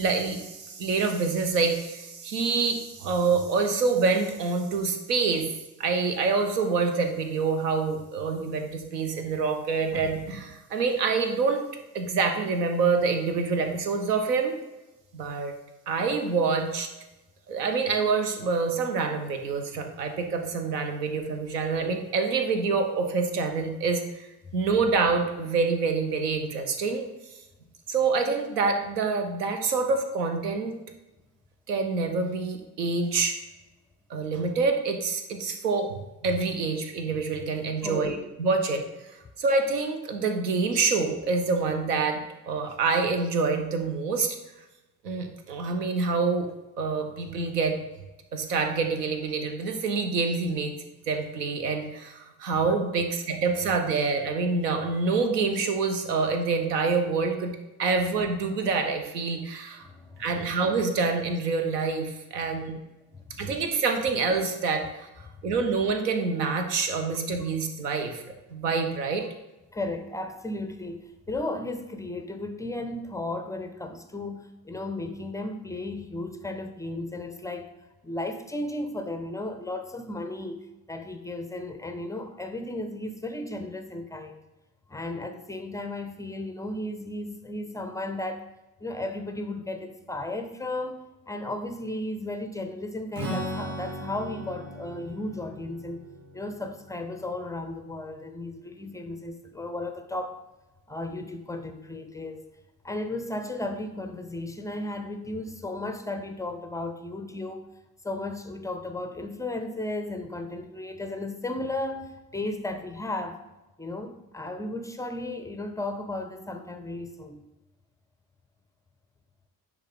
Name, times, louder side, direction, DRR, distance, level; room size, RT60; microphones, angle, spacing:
voice 1, 0.0-5.5 5.8-11.6 11.9-14.5 15.1-15.5 15.9-16.9 17.5-24.3 24.5-27.0 27.9-30.7 31.7-33.4 34.1-38.8 39.4-44.4 45.0-46.5 46.8-47.8 48.3-50.7 51.1-59.8 60.2-62.8 63.4-65.1 65.4-68.2 68.5-69.2, right 4 dB, 75° right, 6 dB, 0.9 m, -26 dB
voice 2, 37.8-38.1 52.6-53.0 59.8-60.5 63.1-63.5 67.4-67.5 69.7-77.7 78.0-84.4 84.9-88.5 88.8-96.0 96.3-100.4 100.9-102.4 102.8-107.7 108.0-113.4 113.8-117.4, left 2 dB, 5° left, 6 dB, 0.4 m, -35 dB
Strum, 93.1-98.8, right 1 dB, 45° right, 2.5 m, -38 dB
9.8 x 3.5 x 3.6 m, 1.0 s
figure-of-eight pair, 55°, 49 cm